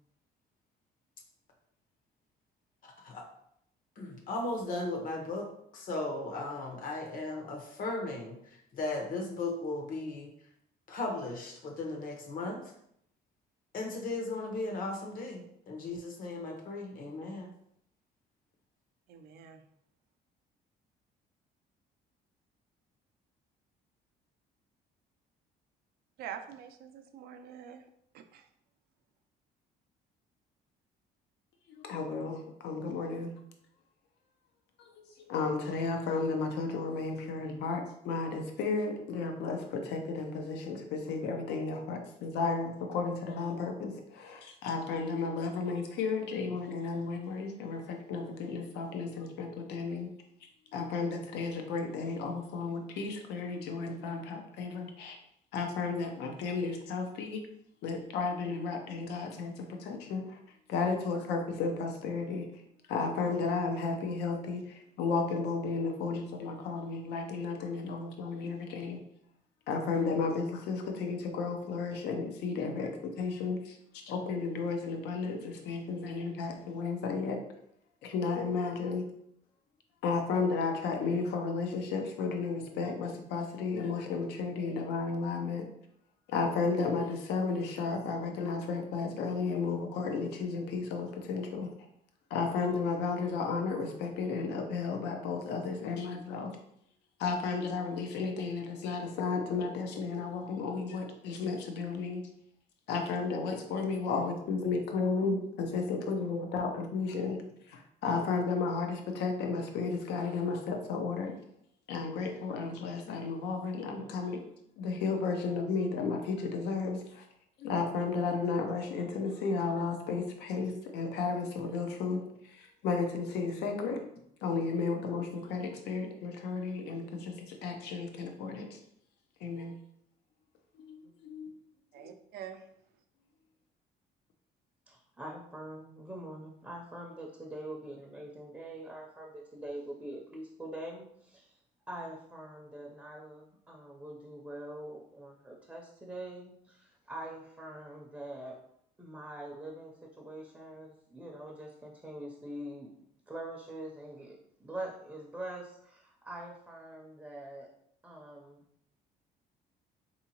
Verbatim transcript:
almost done with my book. So um, I am affirming that this book will be published within the next month. And today is going to be an awesome day. In Jesus' name I pray. Amen. Amen. The affirmations this morning. I will. Um, good morning. Um, today I affirm that my children remain pure in heart, mind, and spirit. They are blessed, protected, and positioned to receive everything their hearts desire according to divine purpose. I affirm that my love remains pure, genuine, and unwavering, a reflection of the goodness, softness, and strength within me. I affirm that today is a great day, overflowing with peace, clarity, joy, and divine favor. I affirm that my family is healthy, lit, thriving, and wrapped in God's hands of protection, guided towards purpose and prosperity. I affirm that I am happy, healthy, and walking boldly in the fullness of my calling, lacking nothing and overflowing everything. I affirm that my businesses continue to grow, flourish, and exceed every expectation, opening the doors in abundance, expansions, and impact in ways I yet cannot imagine. I affirm that I attract meaningful relationships rooted in respect, reciprocity, emotional maturity, and divine alignment. I affirm that my discernment is sharp. I recognize red flags early and move accordingly, choosing peace over potential. I affirm that my values are honored, respected, and upheld by both others and myself. I affirm that I release anything that is not assigned to my destiny, and I welcome only what is meant to build me. I affirm that what's for me will always choose me clearly, consistently, and without confusion. I affirm that my heart is protected, my spirit is guided, and my steps are ordered. I'm grateful, I'm blessed, I'm evolving, I'm becoming the healed version of me that my future deserves. I affirm that I do not rush intimacy. I allow space, pace, and patterns to reveal truth. My intimacy is sacred. Only a man with emotional credit, spirit, maturity, and consistent action can afford it. Amen. Amen. I affirm, good morning. I affirm that today will be an amazing day. I affirm that today will be a peaceful day. I affirm that Nyla um, will do well on her test today. I affirm that my living situations, you know, just continuously flourishes and get ble- is blessed. I affirm that um,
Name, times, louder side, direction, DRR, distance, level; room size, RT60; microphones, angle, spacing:
voice 1, 2.8-3.3 4.0-10.3 10.9-12.7 13.7-17.5, left 2 dB, 55° left, 2 dB, 0.9 m, -37 dB
voice 2, 19.1-19.6 26.2-27.8 28.1-28.5 131.9-132.7, right 9 dB, 70° right, 8 dB, 0.5 m, -45 dB
voice 3, 31.7-33.3 34.8-34.9 35.2-50.1 50.7-55.2 55.5-57.4 57.8-60.4 60.7-62.6 62.9-69.0 69.7-73.8 74.1-77.4 78.0-79.0 80.0-85.6 86.3-91.7 92.3-96.5 97.2-102.2 102.9-107.4 107.7-111.4 111.9-114.4 114.8-117.2 117.6-124.0 124.4-128.8 129.4-129.7 130.7-131.0 131.2-131.5 132.0-132.1, left 4 dB, 80° left, 4 dB, 0.6 m, -33 dB
voice 4, 134.9-141.6 141.9-148.6 149.0-152.9 153.3-157.7 158.0-158.6, right 1 dB, 10° right, -2 dB, 0.6 m, -44 dB
3.6 x 2.7 x 2.9 m, 0.73 s
cardioid pair, 110°, 17 cm